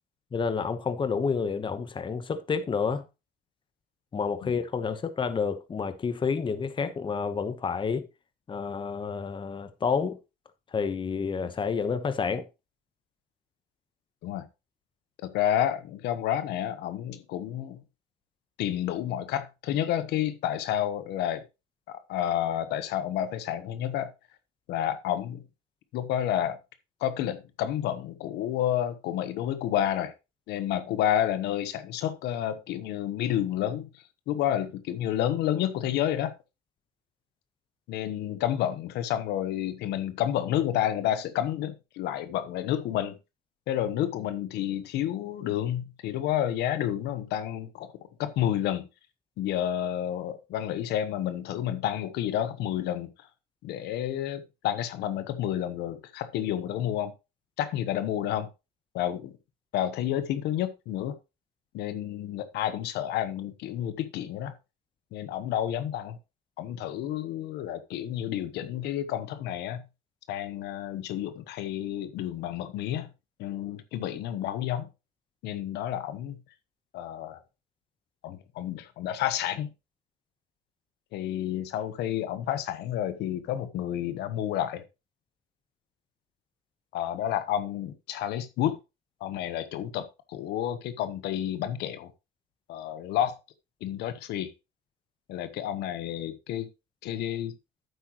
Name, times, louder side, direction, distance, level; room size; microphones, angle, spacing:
voice 1, 0.3-3.0 4.1-8.0 8.5-10.2 10.7-12.5, left 5 dB, 30° left, 1.0 m, -29 dB
voice 2, 15.2-17.8 18.6-21.4 21.9-24.1 24.7-25.4 25.9-26.6 27.0-30.1 30.5-36.3 37.9-43.2 43.7-47.9 48.2-48.9 49.4-53.1 53.6-57.1 57.6-58.5 58.9-59.3 59.7-61.1 61.7-64.5 65.1-66.2 66.6-69.8 70.3-73.1 73.4-74.9 75.4-76.4 76.9-77.4 78.2-79.7 81.1-84.8 86.9-88.8 89.2-92.1 92.7-93.4 93.8-94.5 95.3-96.7 97.0-97.5, left 11 dB, 85° left, 1.0 m, -30 dB
9.5 x 7.9 x 3.0 m
cardioid pair, 110°, 17 cm